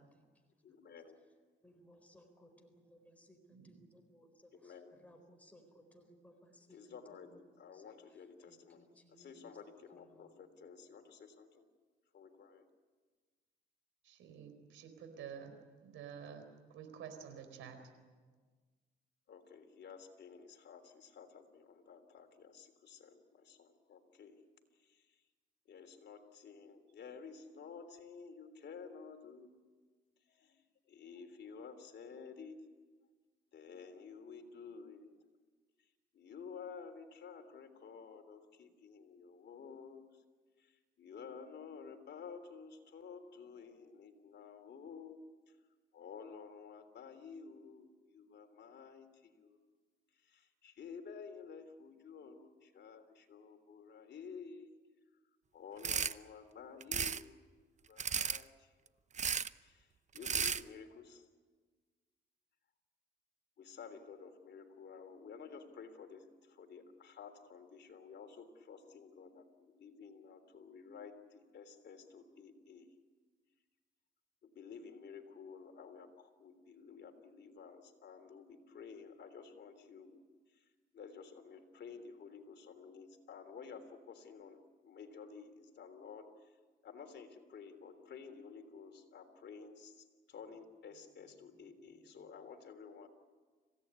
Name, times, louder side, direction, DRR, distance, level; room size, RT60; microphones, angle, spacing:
voice 1, 0.6-1.2 4.5-5.0 6.7-11.7 12.1-12.7 19.3-24.5 24.7-25.2 25.7-29.6 30.2-32.7 33.5-35.1 35.8-40.2 40.6-45.2 45.5-45.6 45.9-49.6 50.1-54.7 55.5-57.4 57.8-58.7 59.6-61.3 63.6-72.9 74.4-80.2 80.5-93.1, left 6 dB, 60° left, 5 dB, 3.4 m, -52 dB
voice 2, 1.6-3.4 3.6-7.0 7.7-7.8 8.5-9.3 9.9-10.3, equal, 5° left, 3 dB, 4.2 m, -63 dB
voice 3, 3.5-3.9 14.0-15.5 15.8-17.8, right 7 dB, 85° right, 7 dB, 4.4 m, -50 dB
sound 1, 55.8-56.1 56.8-57.2 58.0-58.4 59.2-59.5 60.1-60.6, right 7 dB, 35° right, 0.7 m, -34 dB
27.0 x 17.0 x 9.7 m, 1.5 s
cardioid pair, 90°, 20 cm